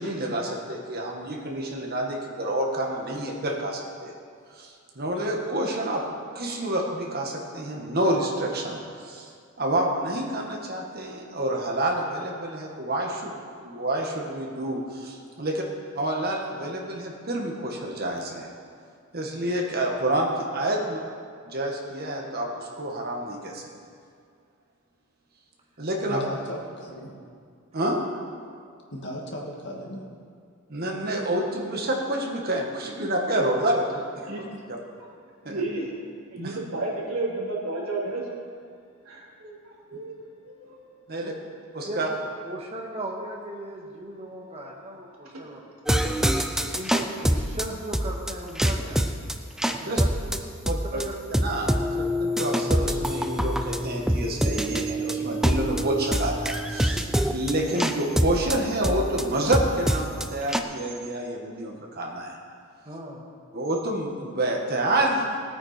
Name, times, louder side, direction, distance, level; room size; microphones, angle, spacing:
voice 1, 0.0-4.1 4.5-6.0 6.4-9.3 9.6-15.6 16.0-18.5 19.1-21.0 21.4-23.7 25.8-26.2 27.7-28.0 30.7-34.1 34.4-34.5 35.4-35.6 36.4-36.6 39.9-40.0 41.1-41.3 41.7-42.1 49.8-50.0 50.7-51.0 51.3-62.3 63.5-65.4, right 1 dB, 45° right, 1.8 m, -28 dB
voice 2, 26.1-27.2 27.5-27.7 28.9-30.1 34.5-34.6, equal, 55° left, 2.2 m, -37 dB
voice 3, 35.4-35.9 36.3-38.4 39.0-40.8, right 2 dB, 80° right, 3.2 m, -32 dB
voice 4, 42.4-45.6 46.6-49.0 49.8-51.1 62.8-63.3, right 1 dB, 30° right, 1.9 m, -37 dB
sound 1, 45.9-60.6, equal, ahead, 0.5 m, -26 dB
19.0 x 9.0 x 4.5 m
head